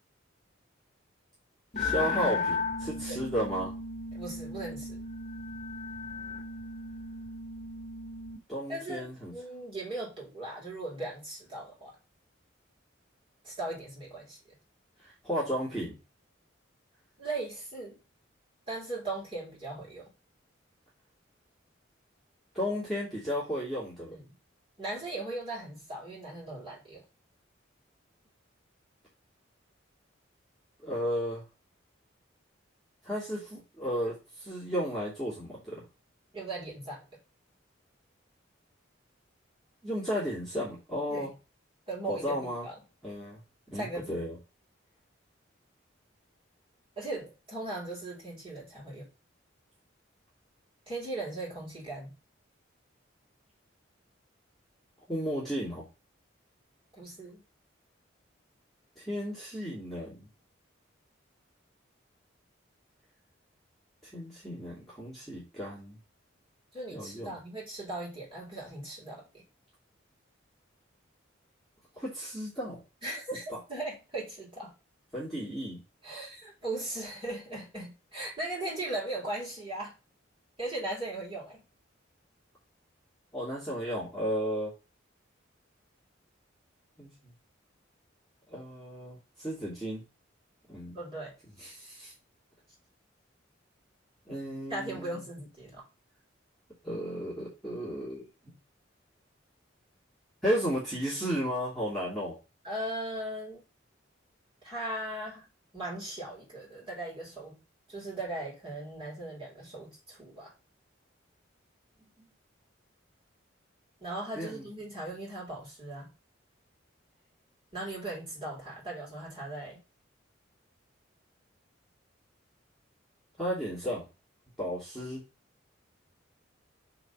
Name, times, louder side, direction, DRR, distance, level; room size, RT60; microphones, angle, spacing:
sound 1, 1.7-8.4, left 4 dB, 40° left, 1.4 m, -35 dB
voice 1, 1.7-3.7 8.5-9.3 15.0-16.0 22.5-24.2 30.8-31.4 33.0-35.8 39.8-41.3 42.1-42.7 43.0-43.4 43.7-44.4 55.1-55.8 59.0-60.3 64.1-66.0 66.9-67.4 72.0-72.8 75.1-75.8 83.3-84.7 87.0-87.3 88.5-90.0 90.7-91.0 91.6-92.1 94.3-95.2 96.8-98.3 100.4-102.4 112.2-112.3 114.3-114.7 123.4-124.1 124.6-125.2, equal, ahead, -8 dB, 2.8 m, -34 dB
voice 2, 4.1-5.1 8.7-9.1 9.3-11.9 13.4-14.5 17.2-18.0 18.7-20.1 24.1-24.3 24.8-27.0 36.3-37.1 41.1-41.3 41.9-42.8 43.7-44.3 47.0-49.1 50.9-52.1 57.0-57.4 66.7-69.4 73.0-74.7 76.0-79.9 80.6-81.6 90.9-91.3 94.7-95.8 102.6-103.6 104.6-105.5 105.7-107.6 107.9-110.5 114.0-116.1 117.7-119.8, right 2 dB, 25° right, -5 dB, 4.7 m, -38 dB
5.8 x 4.0 x 6.2 m, 0.29 s
head